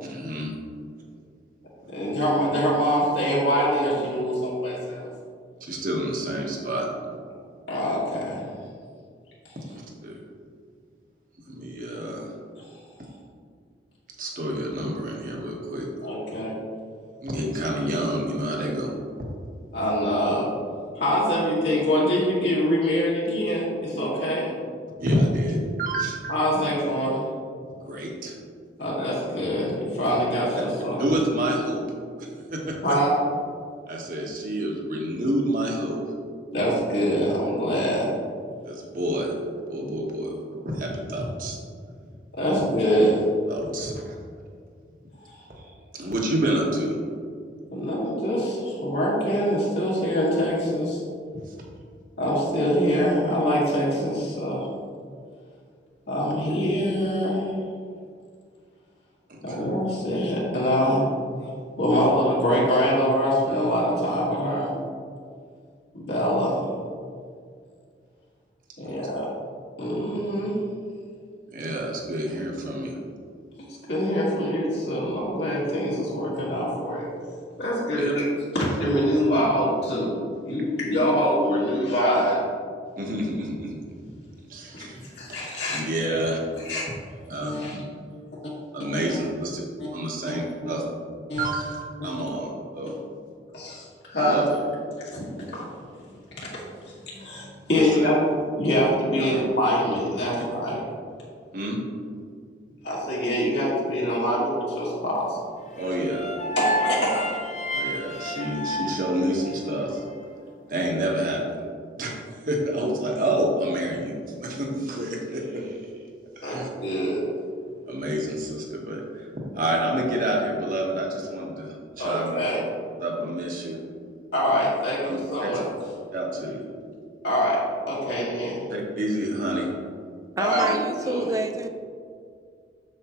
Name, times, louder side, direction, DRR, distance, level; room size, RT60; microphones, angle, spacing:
voice 1, 0.0-0.5 5.6-6.9 9.7-10.2 11.5-12.3 14.2-15.9 17.2-18.9 25.0-26.4 27.8-28.4 31.0-31.8 32.2-32.8 33.9-36.0 38.6-39.3 39.7-41.6 43.5-44.2 45.5-47.0 51.3-51.5 59.3-59.6 68.8-69.0 71.5-73.0 78.0-78.1 83.0-83.8 84.5-85.1 85.5-86.4 87.3-87.6 88.7-89.6 89.9-90.8 91.3-93.0 94.1-94.4 98.0-98.1 99.2-99.4 101.5-101.8 105.7-106.3 107.7-110.0 110.7-111.6 112.0-115.8 116.4-116.7 117.9-119.3 119.5-122.3 123.0-123.8 124.5-124.6 125.4-125.6 126.1-126.6 128.7-129.7 130.5-130.7, right 1 dB, 50° right, -1 dB, 1.2 m, -28 dB
voice 2, 1.9-5.1 7.7-8.5 12.6-12.8 16.0-16.5 19.7-20.5 21.0-24.5 26.3-27.3 28.8-31.0 32.8-33.1 36.5-38.1 42.3-43.2 45.2-45.5 47.7-51.0 52.2-54.7 56.1-57.6 59.4-61.1 61.4-61.5 61.8-64.7 65.9-66.7 68.8-69.3 69.8-70.6 73.6-77.1 77.6-78.3 78.5-80.2 80.4-82.5 84.7-85.8 86.6-86.9 87.4-87.8 89.8-89.9 90.6-90.7 91.3-91.5 93.5-94.5 95.0-95.7 96.4-98.2 98.6-100.8 102.8-105.4 106.6-107.4 116.4-117.2 122.0-122.6 124.3-125.7 127.2-128.7 130.4-131.3, equal, 75° left, -7 dB, 1.8 m, -24 dB
sound 1, 105.8-110.0, equal, 40° left, 0.6 m, -30 dB
voice 3, 130.4-131.7, right 2 dB, 20° right, 8 dB, 0.3 m, -28 dB
7.8 x 6.7 x 3.0 m, 2.1 s
head